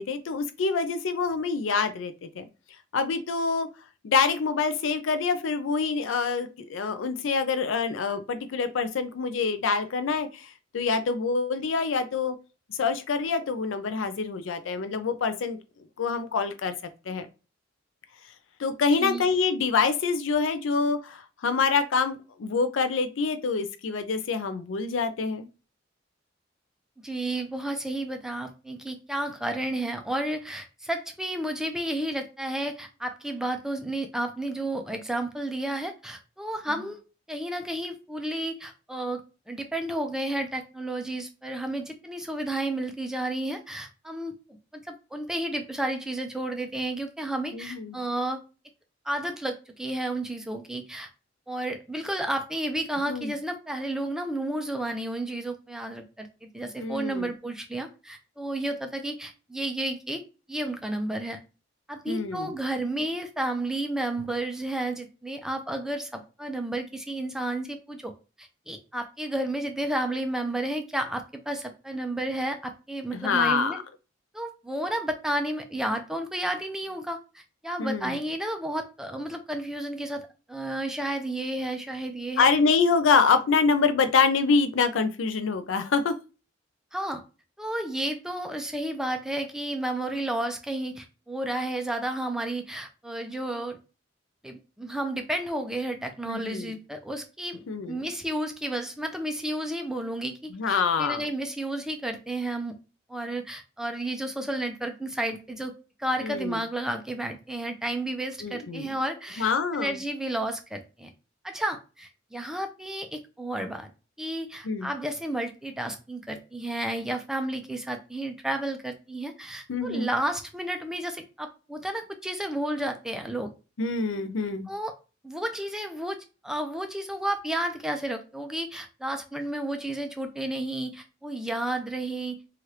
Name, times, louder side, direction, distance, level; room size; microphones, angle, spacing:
voice 1, 0.0-2.5 2.9-3.7 4.0-12.4 12.7-15.6 16.0-16.7 17.1-17.3 18.6-25.5 47.5-48.0 53.1-53.3 56.8-57.3 62.1-62.5 73.1-73.8 77.8-78.2 82.4-86.1 96.2-96.7 97.7-98.0 100.5-101.3 106.2-106.6 108.4-108.9 109.4-110.0 114.6-114.9 119.7-120.1 123.8-124.7, left 4 dB, 80° left, 0.4 m, -26 dB
voice 2, 27.0-37.0 37.3-39.2 39.5-44.3 44.7-48.4 49.1-51.1 51.5-60.2 60.5-61.4 61.9-68.1 68.4-73.8 74.3-82.4 86.9-87.2 87.6-93.8 94.4-102.8 103.1-109.5 109.8-111.1 111.4-113.9 114.2-123.5 124.7-124.9 125.2-126.2 126.4-132.4, right 1 dB, 5° right, 0.4 m, -32 dB
3.2 x 2.4 x 2.8 m
head